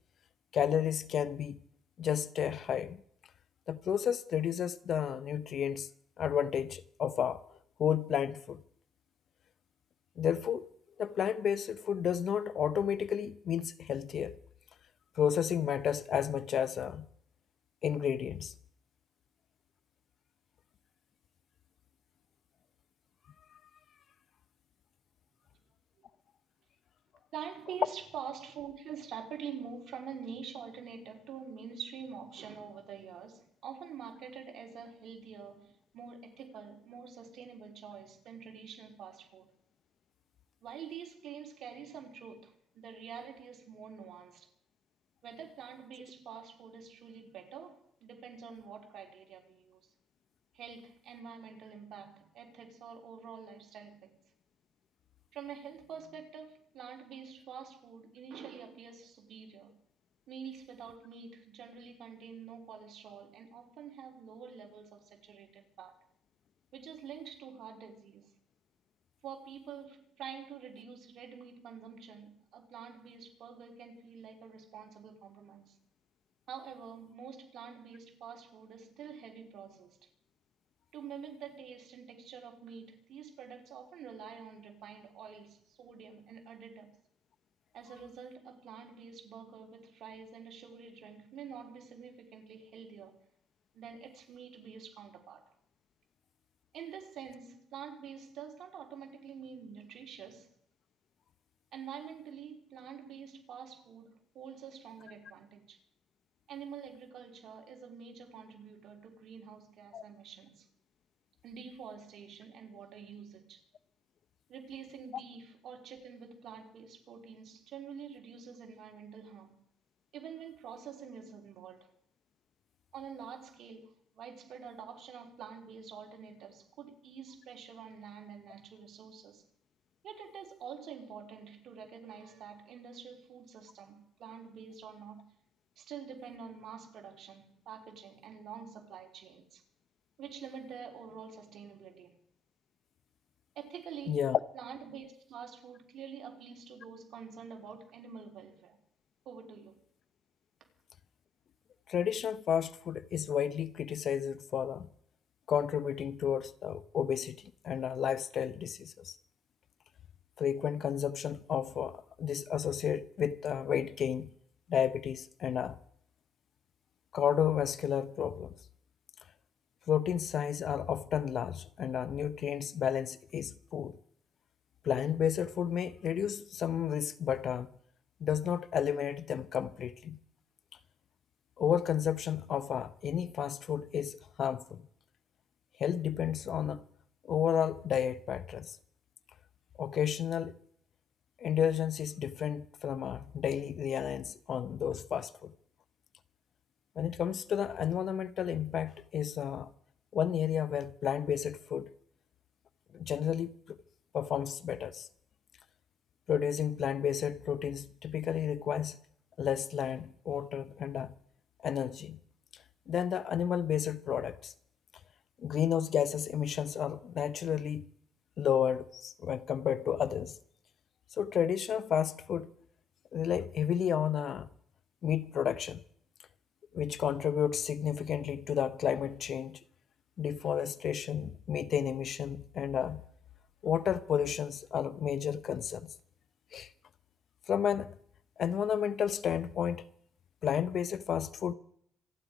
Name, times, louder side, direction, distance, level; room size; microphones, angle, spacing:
voice 1, 0.5-1.6 2.0-3.0 3.7-5.9 6.2-7.4 7.8-8.6 10.2-10.7 11.0-14.4 15.2-17.1 17.8-18.5 109.9-110.0 144.1-144.4 151.9-154.9 155.5-157.4 157.6-159.1 160.4-161.9 162.2-164.3 164.7-165.8 167.1-168.5 169.9-173.9 174.8-177.7 178.2-180.2 181.6-184.8 185.8-186.8 187.3-188.8 189.8-190.6 191.4-195.5 197.0-199.7 200.1-201.9 202.9-203.8 204.1-205.1 206.3-209.0 209.4-211.1 211.6-212.2 212.9-214.5 215.4-217.9 218.4-220.3 221.2-222.5 223.1-224.5 225.0-225.8 226.7-229.6 230.2-233.0 233.6-235.9 236.5-236.7 237.5-238.0 238.4-239.8 240.4-241.5, left 9 dB, 60° left, 0.8 m, -32 dB
voice 2, 27.3-39.5 40.6-44.5 45.2-49.9 50.5-54.2 55.3-59.8 60.3-66.0 66.7-68.3 69.2-75.8 76.5-80.0 80.9-86.9 87.7-93.2 93.7-95.4 96.7-100.5 101.7-105.8 106.5-110.7 111.4-113.6 114.5-119.6 120.1-121.9 122.9-129.4 130.0-135.4 135.8-139.6 140.2-142.2 143.6-144.2 144.5-148.8 149.3-149.8, right 7 dB, 70° right, 3.4 m, -47 dB
26.5 x 9.9 x 5.1 m
cardioid pair, 105°, 0 cm